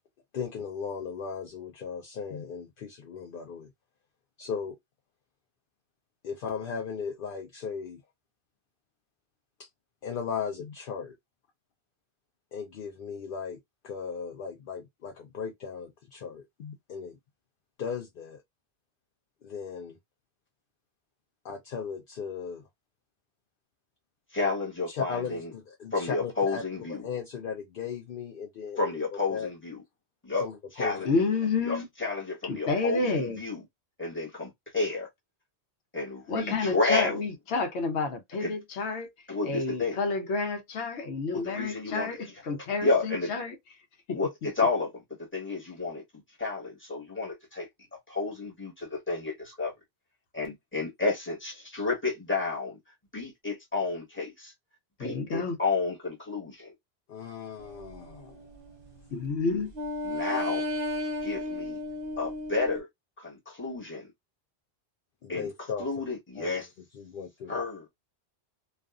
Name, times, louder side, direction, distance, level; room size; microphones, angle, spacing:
voice 1, 0.3-3.7 4.4-4.7 6.2-8.0 10.0-11.1 12.5-13.6 13.8-17.1 17.8-18.4 19.4-20.0 21.4-22.6 24.9-26.6 26.9-29.5 30.4-31.0 41.3-41.4 57.1-58.5 65.2-66.0 66.4-66.6 66.9-67.5, left 6 dB, 60° left, 0.7 m, -37 dB
voice 2, 24.3-25.5 25.9-27.0 28.8-29.8 30.2-30.4 30.8-31.1 31.6-33.6 34.0-35.1 35.9-37.1 38.4-38.5 39.3-40.0 41.3-42.1 42.8-43.3 44.1-44.9 45.3-46.0 46.4-47.7 48.1-49.7 50.3-52.8 53.1-54.5 55.0-56.7 60.0-60.6 61.2-61.8 62.2-62.9 63.2-64.1 65.3-65.5 65.8-66.7 67.5-67.8, left 3 dB, 10° left, 1.2 m, -31 dB
voice 3, 31.0-31.9 32.4-33.4 36.3-39.1 39.4-43.6 44.1-44.2 55.0-55.6 59.1-59.7, left 4 dB, 85° left, 1.0 m, -30 dB
sound 1, 57.6-59.3 59.7-62.8, left 1 dB, 45° right, 0.7 m, -34 dB
2.5 x 2.4 x 2.3 m
omnidirectional pair, 1.1 m